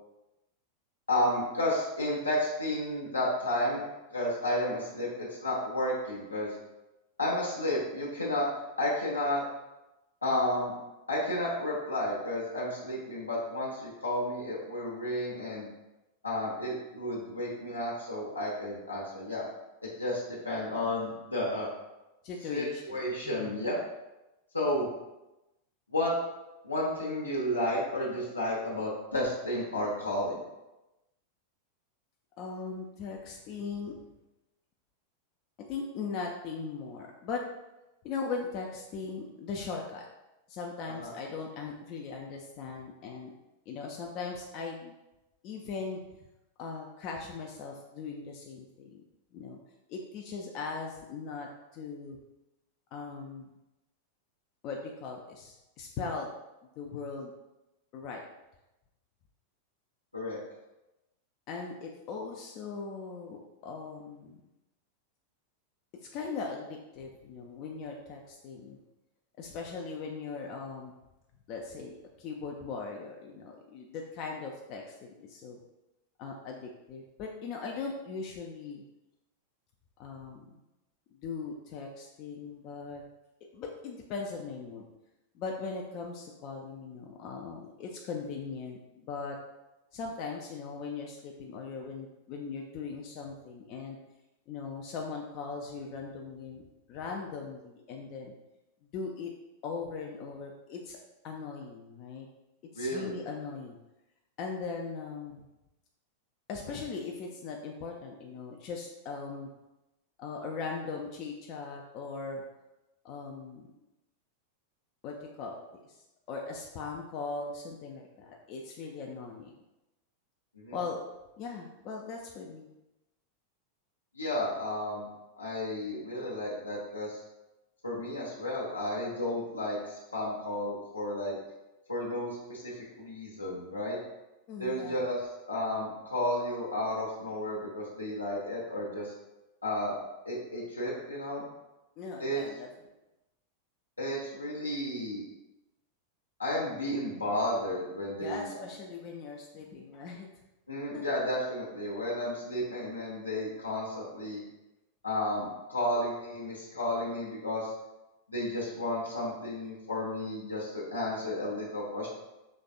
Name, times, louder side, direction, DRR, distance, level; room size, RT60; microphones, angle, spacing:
voice 1, 1.1-3.8 4.1-6.6 7.2-8.5 8.8-9.4 10.2-10.7 11.1-15.7 16.2-19.4 20.0-21.7 22.5-23.8 24.5-24.9 25.9-26.1 26.6-30.4 41.0-41.1 60.1-60.4 102.7-103.2 120.6-120.8 124.1-125.1 125.4-127.2 127.8-131.3 131.9-134.0 134.6-139.1 139.6-140.0 140.2-141.4 142.2-142.4 144.0-145.2 146.4-148.5 150.7-154.4 155.0-157.7 158.3-162.1, left 1 dB, 80° left, -5 dB, 0.8 m, -32 dB
voice 2, 22.2-23.5 32.4-33.9 35.6-37.5 38.0-40.1 40.5-43.3 43.7-44.9 45.4-46.0 46.6-49.0 49.3-49.6 49.9-52.2 52.9-53.5 54.6-56.3 56.8-57.3 57.9-58.3 61.5-64.4 66.1-68.8 69.4-70.9 71.5-71.9 72.2-75.6 76.2-78.8 80.0-80.5 81.1-83.0 83.5-84.9 85.3-89.4 89.9-94.0 94.5-96.6 96.9-98.3 98.9-99.3 99.6-101.0 101.2-102.3 102.7-103.8 104.4-105.5 106.5-109.5 110.2-112.4 113.0-113.7 115.0-116.0 116.3-119.5 120.7-121.0 121.4-122.7 134.5-135.0 142.0-142.7 148.2-150.3 150.9-151.0, left 4 dB, 40° left, 0 dB, 0.4 m, -39 dB
5.2 x 3.3 x 2.4 m, 0.98 s
figure-of-eight pair, 90°, 0 cm